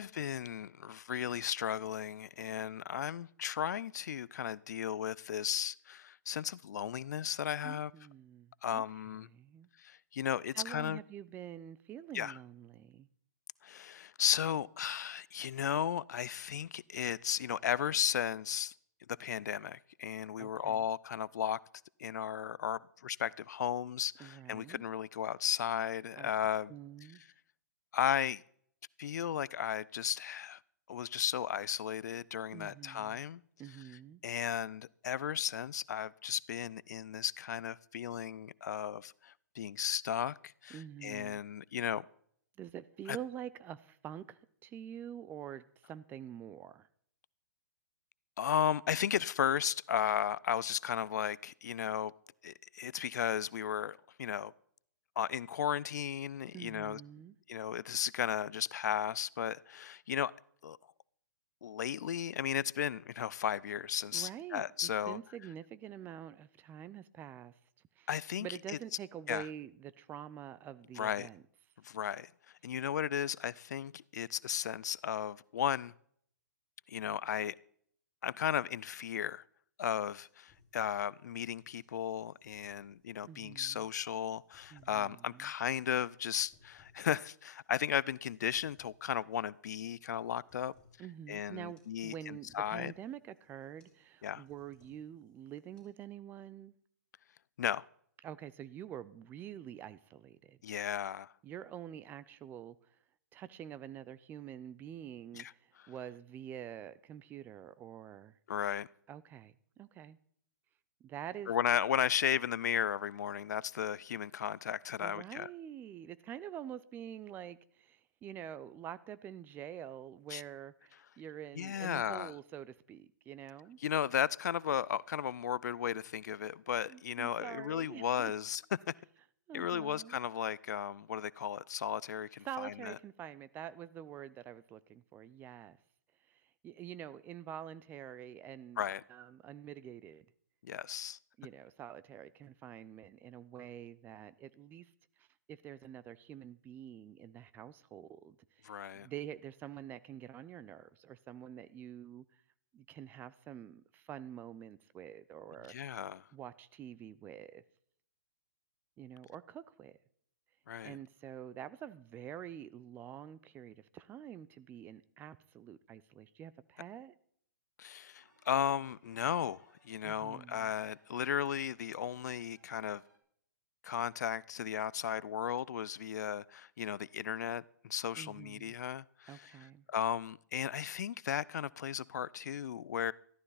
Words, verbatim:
I've been really struggling and I'm trying to kind of deal with this sense of loneliness that I have. Mm, Um, okay. you know, it's How kind long of, have you been yeah. feeling lonely? So, you know, I think it's, you know, ever since the pandemic and we were Okay. all kind of locked in our our respective homes and we Right. couldn't really go outside. Uh, Mhm. I feel like I just was just so isolated during that Mhm. time. Mhm. And ever since, I've just been in this kind of feeling of being stuck. Mhm. And, you know, Does it I, feel like a funk to you or something more? um, I think at first, uh, I was just kind of like, you know, i- it's because we were, you know, uh, in quarantine, you know, Mhm. you know, this is gonna just pass. But, you know, l- lately, I mean, it's been, you know, five years since Right. that. It's So been significant amount of time has passed, I but it think doesn't it's, take yeah, away the trauma of the right. events. Right. And you know what it is? I think it's a sense of one, you know, I I'm kind of in fear of uh, meeting people and you know being Mhm. social. Um, I'm Mhm. kind of just I think I've been conditioned to kind of want to be kind of locked up Mhm. and Now, be when the inside. pandemic occurred, Yeah. were you living with anyone? No. Okay, so you were really isolated. Yeah. Your only actual touching of another human being Yeah. was via computer or Right. okay, okay. That is Or when I when I shave in the mirror every morning, that's the human contact that I would get. right. It's kind of almost being like, you know, locked up in jail where you're in in the Yeah. hole, so to speak, you know? You know, that's kind of a a kind of a morbid way to think of it, but, you I'm know, it really sorry. was it really was Uh-huh. kind of like, um, what do they call it? Solitary Solitary confinement. confinement, that was the word that I was looking for. Yes. Y- you know, involuntary and Right. um, unmitigated, Yes. you know, solitary confinement in a way that at least if there's another human being in the household, Right. they there's someone that can get on your nerves or someone that you you can have some fun moments with or Yeah. watch T V with, you know, or cook with. Right. And so that was a very long period of time to be in absolute isolation. Do you have a pet? Um, no, you know, Mhm. uh, literally the only kind of contact to the outside world was via, you know, the internet and social Mhm. media. Okay. Um, and I think that kind of plays a part too, where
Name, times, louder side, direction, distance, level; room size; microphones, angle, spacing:
voice 1, 0.0-7.9 8.6-9.3 9.8-11.0 12.1-12.3 13.6-18.7 19.2-21.6 22.0-26.7 27.9-28.4 29.0-30.6 30.9-33.4 34.2-40.4 40.6-42.0 43.1-43.2 48.4-52.1 52.4-54.5 55.2-57.0 57.5-60.3 60.6-60.8 61.6-65.2 68.1-68.8 69.3-69.5 71.0-71.3 71.8-72.3 72.6-75.9 76.9-77.6 78.2-79.4 79.8-90.7 91.3-92.9 94.2-94.4 97.6-97.8 100.6-101.3 105.3-105.5 108.5-108.9 111.5-115.5 120.3-120.4 121.6-122.3 123.8-128.6 129.5-133.0 138.8-139.0 140.6-141.2 148.6-149.1 155.7-156.2 160.7-161.0 167.8-173.0 173.8-179.5 179.9-183.1, left 9 dB, 65° left, 0.4 m, -35 dB
voice 2, 7.6-8.8 9.3-9.7 10.5-13.1 20.4-20.9 24.2-24.8 26.2-26.3 26.7-27.2 32.5-33.2 33.6-34.2 40.7-41.4 42.6-46.9 56.5-57.3 64.1-67.5 68.0-68.1 68.4-71.4 83.2-83.9 84.7-85.5 91.0-96.7 98.2-100.6 101.4-103.0 103.3-108.4 109.1-110.2 111.0-111.5 115.0-123.8 126.9-128.3 129.5-130.2 132.5-135.8 136.3-140.3 141.4-144.9 145.2-152.2 152.7-155.7 156.3-157.6 159.0-160.0 160.8-167.2 170.0-170.7 178.2-178.8 179.3-179.8, right 10 dB, 20° right, 0.5 m, -47 dB
sound 1, 79.8-95.8, left 4 dB, 10° left, 4.7 m, -68 dB
sound 2, 168.1-173.2, right 2 dB, 90° right, 3.2 m, -69 dB
14.0 x 13.0 x 4.1 m
hypercardioid pair, 130°, 10 cm